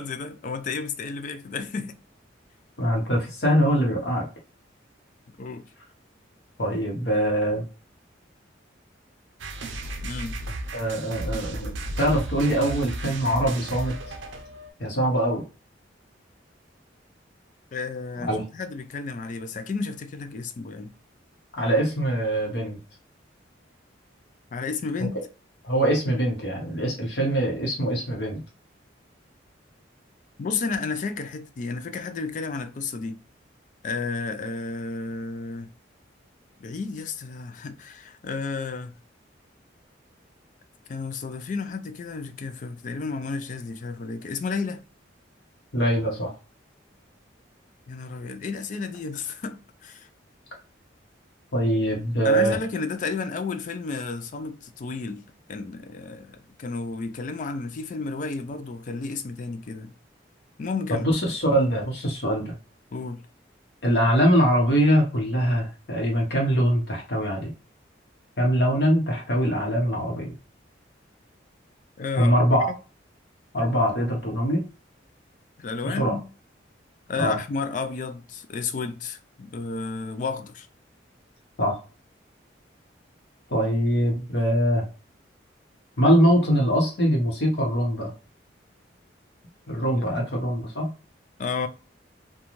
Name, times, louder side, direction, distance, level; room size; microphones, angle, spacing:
voice 1, 0.0-2.0 5.4-5.7 10.0-10.4 17.7-20.9 24.5-25.2 30.4-33.2 33.8-35.7 36.6-38.9 40.9-44.8 47.9-50.1 52.2-55.2 55.5-59.9 60.6-61.1 62.9-63.2 72.0-72.3 75.6-76.3 77.1-80.7 89.9-90.3 91.4-91.7, left 4 dB, 40° left, 0.3 m, -32 dB
voice 2, 2.8-4.3 6.6-7.6 10.7-13.9 14.8-15.4 18.3-18.4 21.6-22.8 25.0-25.2 25.6-28.4 45.7-46.3 51.5-52.6 60.9-62.5 63.8-67.5 68.4-70.3 72.2-72.7 73.5-74.7 75.8-76.2 77.2-77.4 81.6-81.8 83.5-84.9 86.0-88.1 89.7-90.9, equal, 60° left, 0.9 m, -23 dB
sound 1, 9.4-14.7, right 1 dB, 75° right, 0.5 m, -34 dB
2.5 x 2.3 x 3.0 m
head